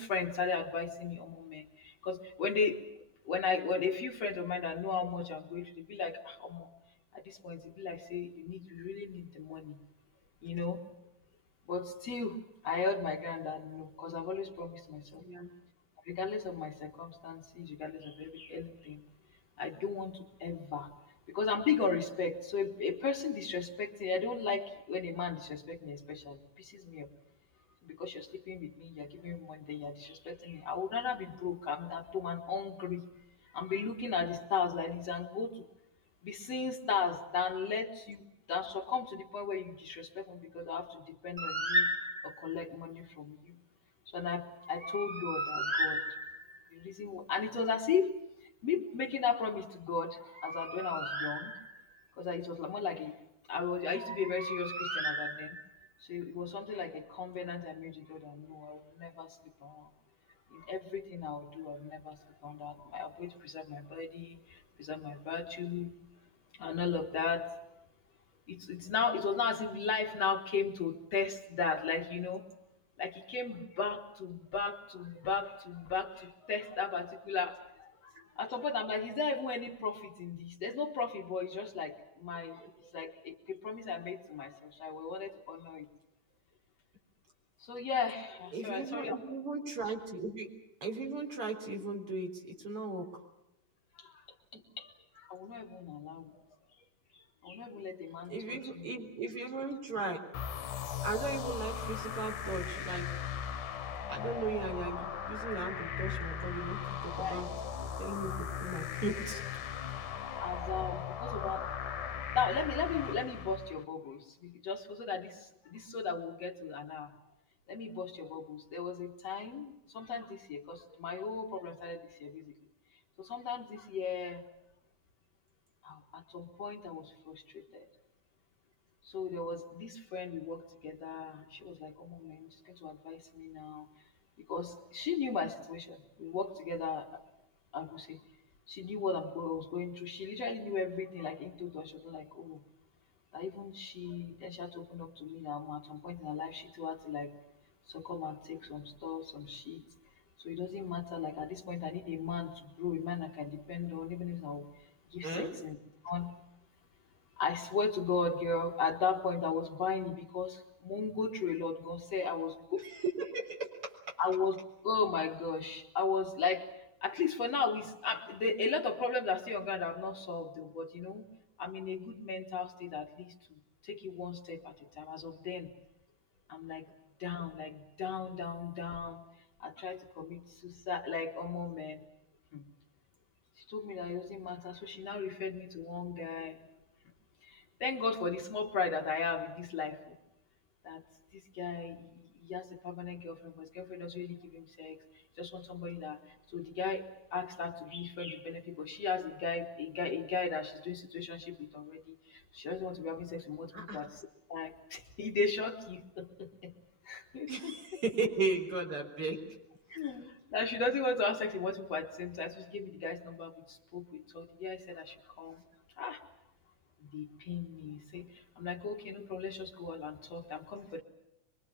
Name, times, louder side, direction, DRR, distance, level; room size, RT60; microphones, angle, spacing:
voice 1, 0.0-2.8 3.2-6.7 7.1-9.8 10.4-10.8 11.7-15.2 16.1-19.0 19.6-20.9 21.3-27.1 27.8-33.1 33.4-35.7 36.2-41.9 42.2-43.6 44.1-46.2 46.7-48.1 48.4-51.5 52.2-53.2 53.5-55.6 56.0-59.9 60.5-65.9 66.5-67.5 68.5-72.4 73.0-85.9 87.6-89.2 89.8-89.9 93.9-94.2 94.8-96.5 97.1-98.9 107.2-107.5 110.3-111.7 112.3-117.1 117.7-122.5 123.2-124.4 125.8-127.9 129.0-133.9 134.4-137.1 137.7-138.2 138.7-142.6 143.3-147.3 147.9-149.8 150.4-154.6 155.1-155.8 156.0-156.3 157.4-162.8 164.2-171.3 171.6-175.7 176.5-176.9 177.2-179.2 179.6-182.0 182.5-182.7 183.6-186.7 187.4-190.2 190.8-191.0 191.3-197.1 197.3-206.8 207.0-207.8 208.2-208.3 209.9-215.6 216.0-216.2 217.0-221.0, left 5 dB, 60° left, 4 dB, 2.5 m, -36 dB
voice 2, 15.2-15.5 88.5-90.5 90.8-93.2 98.3-100.2 101.0-103.1 104.1-107.5 108.0-109.7 155.2-155.5 162.8-164.2 203.7-204.1 207.5-209.4, right 3 dB, 45° right, 2 dB, 4.8 m, -37 dB
Bird, 41.4-42.5 44.6-46.7 50.1-52.0 53.9-55.9, equal, 25° right, 0.6 m, -35 dB
sound 1, 100.3-113.8, left 8 dB, 85° left, 2.6 m, -38 dB
25.0 x 23.0 x 7.3 m, 0.82 s
omnidirectional pair, 3.5 m